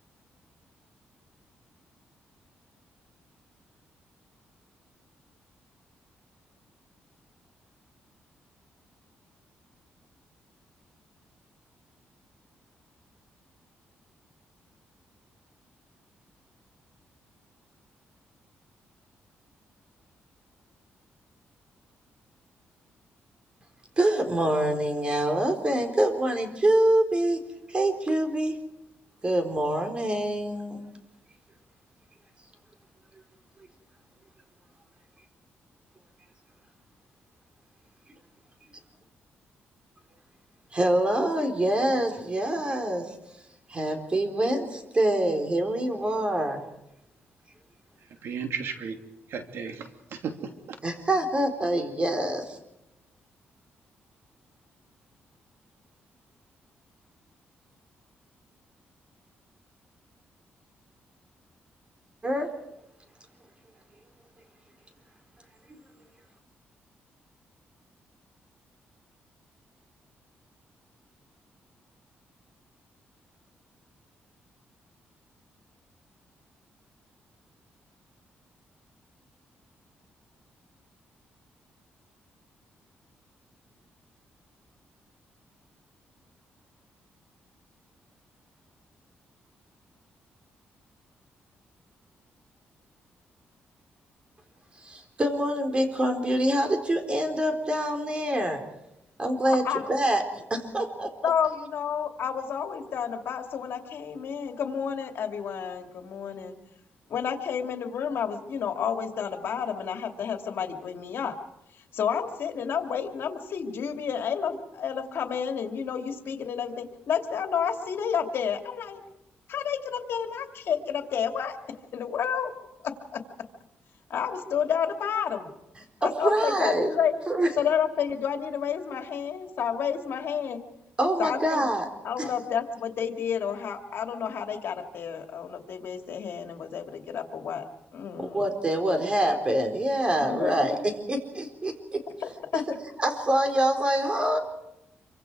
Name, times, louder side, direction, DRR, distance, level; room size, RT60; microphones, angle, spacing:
voice 1, 24.0-27.4 27.7-28.6 29.2-30.8 40.7-43.1 43.7-46.6 50.8-52.6 62.2-62.5 65.7-65.8 94.8-98.6 99.2-101.3 126.0-126.9 127.3-127.5 131.0-131.8 132.2-132.3 138.2-140.8 141.1-142.0 143.0-144.4, right 1 dB, 25° right, 5 dB, 4.2 m, -25 dB
voice 2, 48.2-49.0 49.3-50.8, right 6 dB, 75° right, 5 dB, 2.9 m, -35 dB
voice 3, 99.4-99.9 101.2-106.5 107.1-111.3 111.9-119.0 119.5-121.6 121.9-122.5 122.8-123.2 124.1-125.5 126.2-127.1 127.6-130.6 131.2-131.6 132.0-137.6 137.9-138.4 140.2-140.8 142.5-142.6, left 7 dB, 70° left, 4 dB, 2.6 m, -30 dB
27.0 x 24.5 x 4.8 m, 0.89 s
cardioid pair, 105°, 4 cm